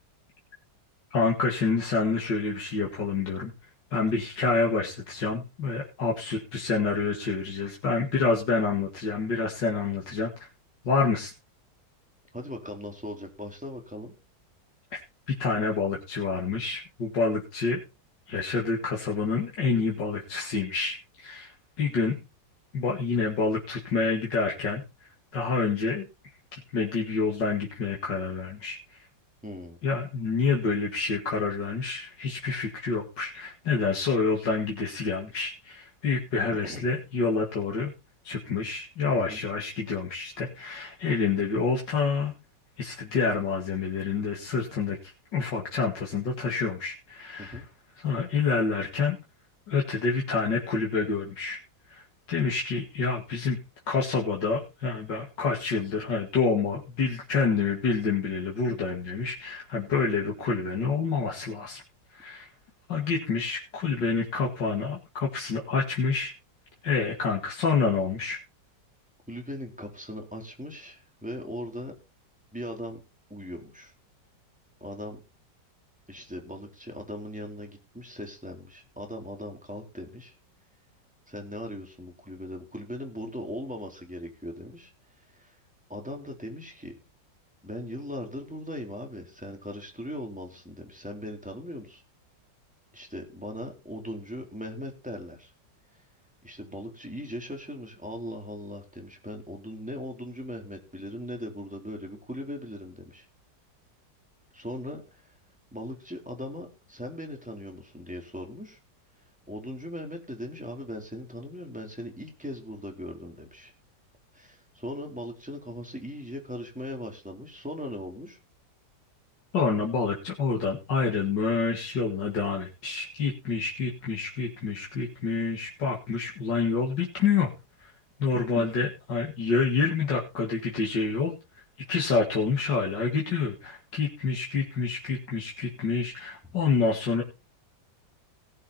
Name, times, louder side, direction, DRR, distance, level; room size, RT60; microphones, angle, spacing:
voice 1, 1.1-3.5 3.9-10.5 10.8-11.3 14.9-15.0 15.3-17.8 18.3-22.2 22.7-24.8 25.3-26.0 26.5-29.1 29.8-37.9 38.2-42.3 42.8-47.6 48.0-49.2 49.7-51.6 51.9-53.6 53.9-61.8 62.1-62.5 62.9-66.3 66.8-68.4 119.5-127.5 127.8-127.9 128.2-131.3 131.9-137.2, left 4 dB, 70° left, -1 dB, 2.7 m, -28 dB
voice 2, 12.3-14.1 29.4-29.8 36.6-36.8 39.1-39.4 47.4-47.6 69.3-71.9 72.5-73.0 73.3-73.9 74.8-75.2 76.1-80.3 81.3-84.9 85.2-85.6 85.9-87.0 87.6-92.0 92.9-95.5 96.4-103.3 104.5-105.3 105.7-108.8 109.5-113.7 114.3-118.4 128.3-128.6, equal, 5° right, 2 dB, 3.7 m, -39 dB
18.5 x 6.7 x 4.2 m, 0.30 s
omnidirectional pair, 2.0 m